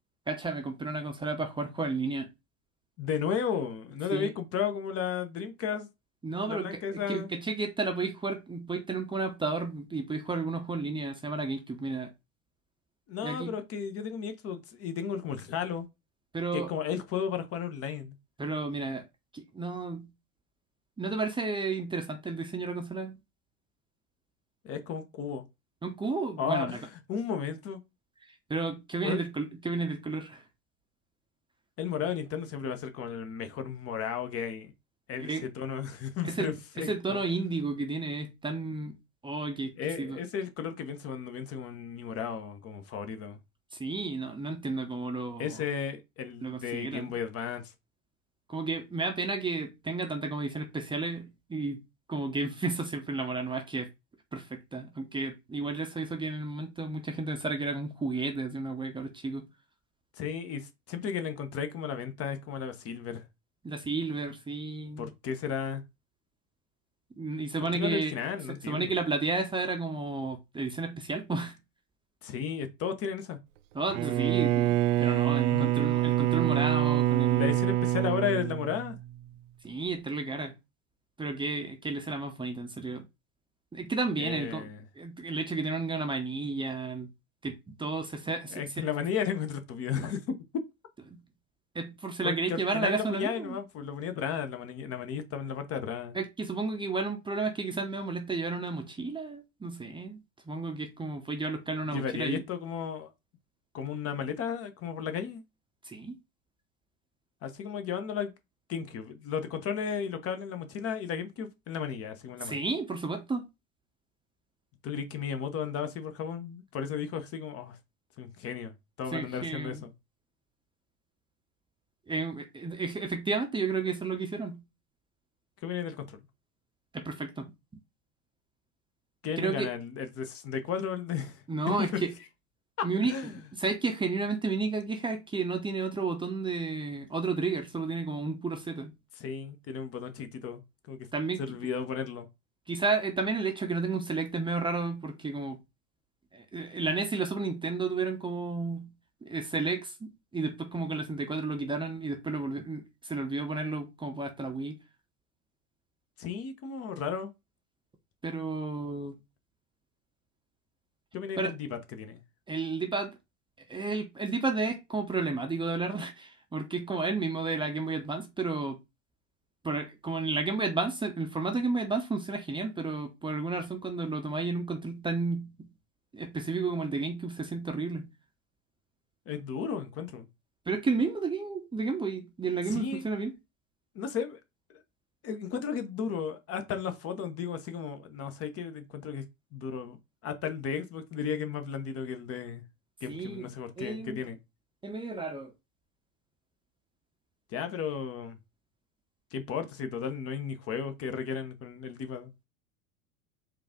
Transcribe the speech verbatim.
Cacha, me compré una consola para jugar juegos en línea. De nuevo, ¿no te habéis Sí. comprado como la Dreamcast, No, la pero ca- blanca que, esa? caché que esta la podéis jugar, podéis tener como un adaptador y podéis jugar algunos juegos en línea. Se llama la GameCube, mira. No, pero Aquí, es que yo tengo mi Xbox y tengo como el Halo, que es como pero, el juego para jugar online. pero mira, que- no, ¿no te parece interesante el diseño de la consola? Es como un cubo. ¿Un cubo? Bueno, Ah, la co- un momento. pero ¿qué viene del, Bueno, col- qué viene del color? el morado de Nintendo siempre va a ser como el mejor morado que hay. Ese Eh, tono Ese, ese tono perfecto. índigo que tiene es tan... Oh, qué Eh, exquisito. Ese es el color que pienso cuando pienso como en mi morado como favorito. Sí, no, no entiendo cómo lo, Ese, lo el de Game Boy consideran. Advance. Como que me da pena que tenga tantas como ediciones especiales y como que pienso siempre en la mora nueva, es que es perfecta. Aunque igual eso hizo que en el momento mucha gente pensara que era como un juguete, así una wea de cabros chicos. Sí, y s- siempre que la encontráis como a la venta es como la Silver. La Silver, sí. ¿Por qué será? Y se ¿Por qué supone no la que, original? No se, se supone que entiendo. la plateada esa era como edición especial, pues. Sí, eh, todos tienen esa. Todo, sí, pero no, el control, el control morado con La edición el... especial ahora es la morada. Sí, está la cara. Pero que, que le será más bonita, en serio. Es que también el, co- Eh, el hecho de que tenga una manilla, que todo se, se- se- es que la se- manilla la encuentro estúpida. es por si la Porque queréis al llevar a la final casa la de un ponía y amigo. nomás, pues lo ponía atrás. La manilla, la manilla estaba en la parte de atrás. Es que supongo que igual un problema es que quizás me molesta llevar una mochila, no sé. Supongo que es como fue llevar los cables en una mochila ¿Llevaría y y esto como, como una maleta, como por la calle? sí. Así como llevando la GameCube. Los controles y los cables en la mochila y la GameCube en la manilla, así como en la mano. Sí, por supuesto. ¿Tú crees que Miyamoto andaba así por Japón? Por eso dijo así como, oh, soy un genio. Todos van a Sí, andar haciendo que- eso. eh, eh, efectivamente yo creo que eso es lo que hicieron. ¿Qué opinas del control? Es perfecto. ¿Quién Creo gana? que, ¿El, el de sesenta y cuatro o el de...? no, es que Mi uni- ¿Sabes qué? Genuinamente mi única queja es que no tiene otro botón de... otro trigger, solo tiene como un puro Z. Sí, tiene un botón chiquitito. Como que También, se qui- olvidó ponerlo. quizá eh, también el hecho de que no tenga un select es medio raro porque como eh, eh, la NES y la Super Nintendo tuvieron como eh, selects y después como con la sesenta y cuatro lo quitaron y después lo volvi- se le olvidó ponerlo como para hasta la Wii. Sí, como raro. Pero, ¿Qué opinas pero del D-pad que tiene? el D-pad, el, el D-pad es como problemático de hablar porque es como el mismo de la Game Boy Advance, pero... Por- como en la Game Boy Advance, el formato de Game Boy Advance funciona genial, pero por alguna razón cuando lo tomáis en un control tan específico como el de GameCube se siente horrible. Es duro, encuentro. Pero es que el mismo de Game, de Game Boy y en la Game Boy funciona Sí, bien. no sé. Encuentro que es duro. Hasta en las fotos digo así como, no sé qué encuentro que es duro. Hasta el de Xbox diría que es más blandito que el de GameCube. No Sí, sé por qué. ¿Qué eh, tiene? es medio raro. Ya, pero... ¿Qué importa si total no hay ni juegos que requieran con el D-pad?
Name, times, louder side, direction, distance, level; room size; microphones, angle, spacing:
voice 1, 0.3-2.3 4.1-4.3 6.2-12.1 13.2-13.5 16.3-16.7 18.4-19.0 19.3-20.1 21.0-23.2 25.8-26.8 28.5-30.4 35.2-35.5 36.2-38.9 39.2-39.7 40.0-40.2 43.8-45.6 46.4-47.1 48.5-51.8 52.1-53.9 54.3-59.4 63.6-65.1 67.2-68.1 68.7-71.5 73.7-77.6 79.6-80.5 81.2-83.0 83.7-84.7 85.0-87.1 87.4-88.8 91.1-91.2 91.7-93.6 96.1-102.4 105.8-106.2 112.4-113.4 119.1-119.8 122.1-124.6 126.9-127.5 129.4-129.7 131.5-132.1 132.8-138.9 141.1-141.4 142.7-145.6 146.3-148.9 149.2-149.9 150.3-154.8 158.2-159.2 161.4-161.5 162.5-163.2 163.7-168.8 169.6-175.5 176.1-178.1 180.7-183.3 193.1-193.5 193.8-194.2 194.8-195.5, right 3 dB, 10° right, 0.7 m, -32 dB
voice 2, 3.0-5.9 6.5-7.3 13.1-15.9 16.5-18.2 24.6-25.4 26.4-27.8 29.0-29.2 31.8-34.7 35.1-37.2 39.8-43.4 45.4-47.7 60.1-63.2 65.0-65.8 67.7-68.9 72.2-73.4 75.5-75.7 77.3-79.0 84.2-84.8 88.5-90.6 92.2-96.2 101.8-103.1 103.7-105.4 107.4-108.3 108.7-112.6 114.8-117.8 118.2-119.9 125.6-126.2 129.2-132.0 133.0-133.4 139.2-140.6 140.9-141.1 141.4-142.3 156.2-157.3 161.1-162.2 179.3-180.3 182.7-183.1 183.9-184.4 184.7-184.8 185.2-189.2 189.5-192.6 193.0-194.4 197.5-198.4 199.3-202.3, left 7 dB, 35° left, 0.8 m, -34 dB
Bowed string instrument, 73.9-79.2, right 14 dB, 60° right, 0.5 m, -26 dB
4.6 x 2.4 x 3.6 m
hypercardioid pair, 85°, 43 cm